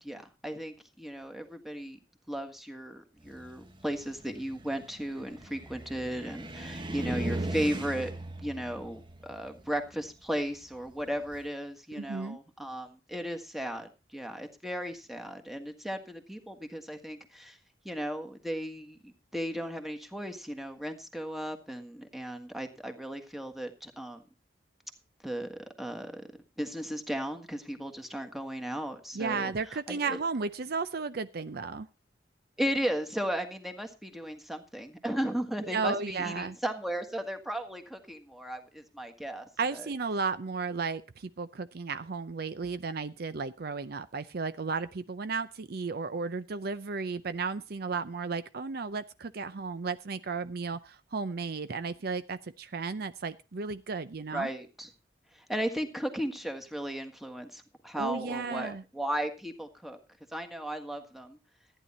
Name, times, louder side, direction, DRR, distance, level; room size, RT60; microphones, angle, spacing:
voice 1, 0.0-2.0 2.3-8.1 8.4-17.6 17.8-24.2 25.2-26.2 26.6-30.2 32.6-39.9 54.3-54.9 55.3-60.0 60.3-61.4, equal, ahead, 6 dB, 1.6 m, -36 dB
Car, 3.2-11.5, right 1 dB, 25° right, 1.2 m, -39 dB
voice 2, 12.0-12.4 29.1-31.9 35.6-36.6 39.6-54.5 58.0-58.8, right 4 dB, 60° right, 13 dB, 0.6 m, -34 dB
14.0 x 10.0 x 4.2 m, 0.30 s
head